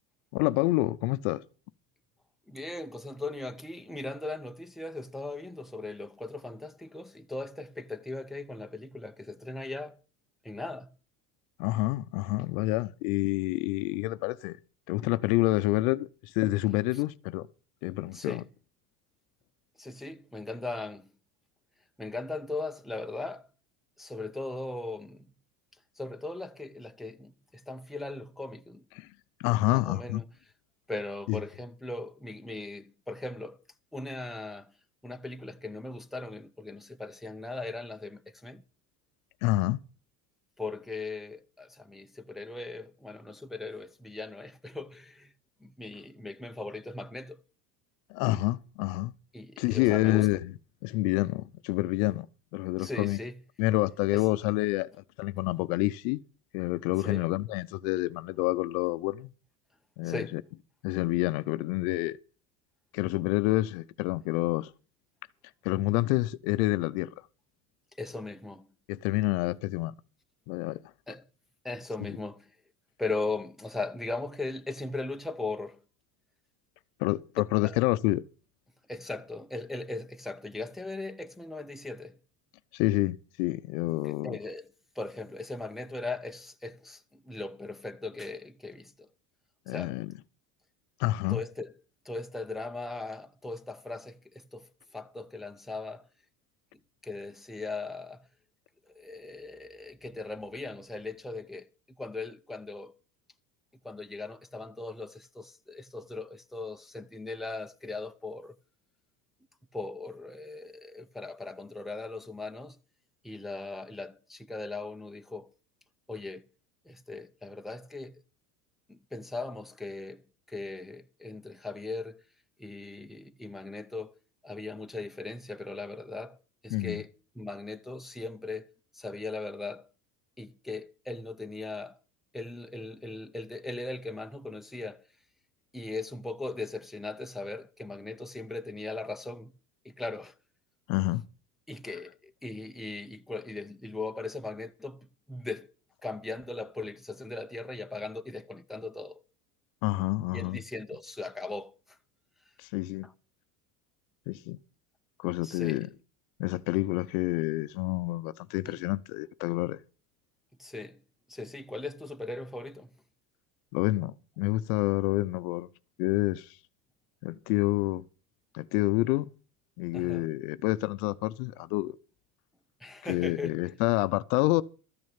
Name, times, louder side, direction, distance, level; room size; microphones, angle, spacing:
voice 1, 0.3-1.4 11.6-14.6 14.9-17.5 17.8-18.4 29.0-29.1 29.4-30.2 31.3-31.4 39.4-39.8 48.1-49.1 49.6-50.5 50.8-52.3 52.5-53.2 53.6-54.9 55.2-56.2 56.5-59.3 60.0-60.4 60.8-62.2 62.9-64.7 65.6-67.1 68.9-69.9 70.5-70.8 77.0-78.2 82.7-84.4 89.7-90.1 91.0-91.4 126.7-127.0 140.9-141.2 149.8-150.6 152.6-153.1 154.3-154.6 155.2-155.9 156.4-159.8 163.7-165.7 166.0-166.5 167.2-168.1 168.5-169.3 169.8-172.0 173.0-174.6, left 19 dB, 70° left, 0.7 m, -28 dB
voice 2, 2.5-10.0 10.4-10.9 18.1-18.4 19.8-21.1 22.0-23.5 24.0-25.3 26.0-28.8 29.7-30.3 30.9-33.6 33.9-34.7 35.0-38.6 40.6-45.3 45.6-47.4 49.3-50.3 52.8-53.3 54.1-54.2 57.0-57.2 60.0-60.4 68.0-68.7 71.1-71.3 71.6-72.5 73.0-75.8 77.6-77.8 78.9-82.2 84.0-84.7 85.0-89.1 89.7-89.9 91.3-91.7 92.0-96.1 96.7-98.3 98.9-101.7 102.0-102.9 103.8-108.5 109.7-112.8 113.2-115.5 116.1-116.4 116.9-118.1 118.9-120.2 120.5-122.2 122.6-124.1 124.4-126.4 126.6-127.1 127.4-128.7 128.9-129.9 130.4-132.0 132.3-135.0 135.7-139.5 139.8-140.3 141.7-145.7 146.0-149.2 150.3-151.7 153.0-153.1 155.4-155.9 158.7-158.8 160.6-161.0 161.3-162.9 169.9-170.3 172.8-173.6, left 3 dB, ahead, 0.7 m, -38 dB
13.5 x 6.3 x 8.7 m
supercardioid pair, 95°, 44 cm